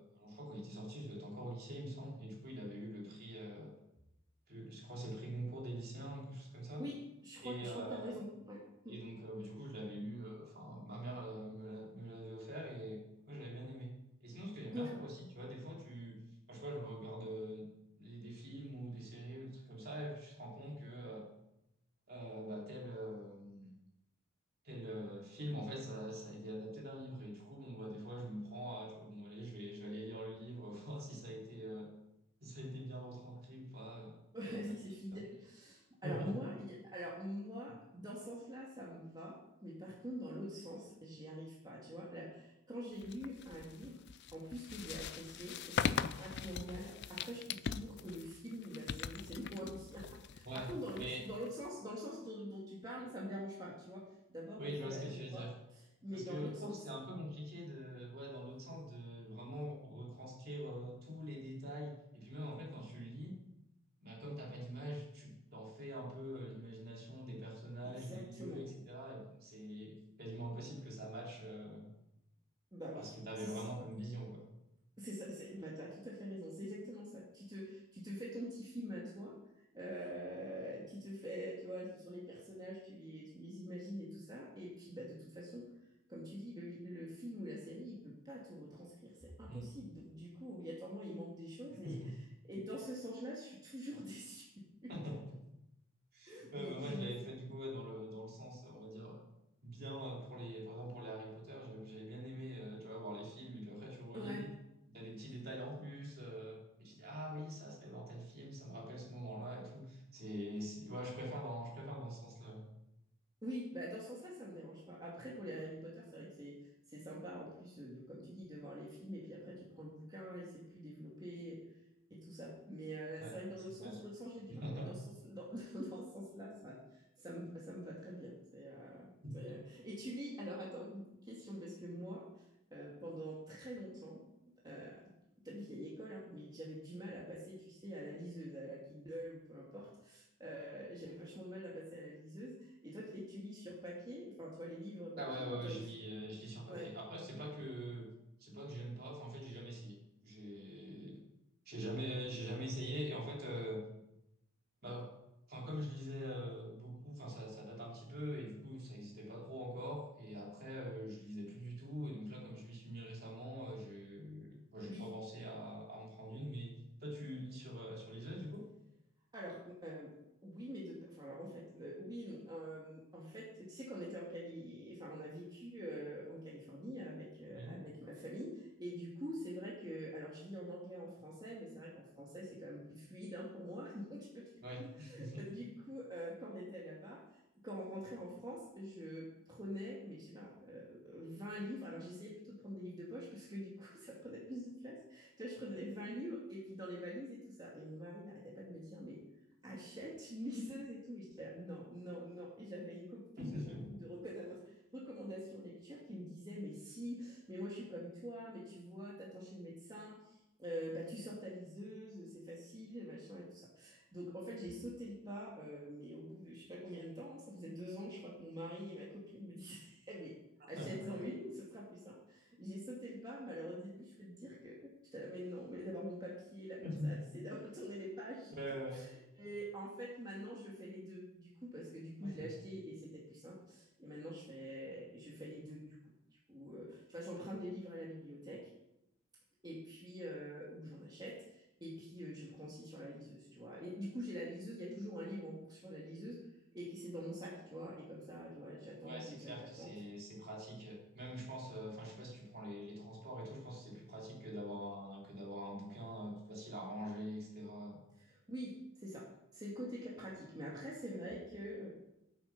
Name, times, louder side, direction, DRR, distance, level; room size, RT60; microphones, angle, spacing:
voice 1, 0.0-3.7 4.5-6.8 7.4-8.2 8.9-16.2 16.5-21.3 22.1-23.7 24.6-31.9 32.4-34.7 35.1-35.2 36.0-36.4 50.4-50.7 51.0-51.2 54.6-55.5 56.1-63.4 64.0-71.9 72.9-74.4 89.5-89.7 91.8-92.1 94.9-95.3 96.1-99.2 99.6-104.5 104.9-112.7 123.2-124.0 124.5-124.9 129.2-129.6 145.2-148.1 148.4-151.2 151.6-153.8 154.8-155.1 155.5-166.7 167.0-168.7 177.5-177.8 184.6-185.4 203.4-203.9 220.8-221.1 226.8-227.2 228.5-229.0 232.2-232.5 249.0-258.0, equal, 50° right, -2 dB, 3.0 m, -45 dB
voice 2, 7.2-9.0 14.7-15.0 34.3-44.0 44.3-55.5 56.0-56.7 67.8-68.6 72.7-73.1 73.4-73.5 75.0-79.4 79.7-85.7 86.1-92.0 92.5-94.9 96.2-97.1 104.1-104.5 113.4-116.6 116.9-121.6 122.1-132.4 132.7-134.3 134.6-135.0 135.4-145.8 146.7-146.9 164.9-165.1 169.3-170.1 170.4-184.5 184.8-187.2 187.6-199.2 199.6-220.4 220.7-228.5 229.0-229.1 229.4-236.0 236.5-238.7 239.6-246.4 246.7-249.9 258.5-261.9, equal, 20° right, -5 dB, 2.2 m, -46 dB
sound 1, 43.0-51.7, left 7 dB, 55° left, 0.4 m, -41 dB
9.2 x 9.0 x 5.9 m, 0.85 s
head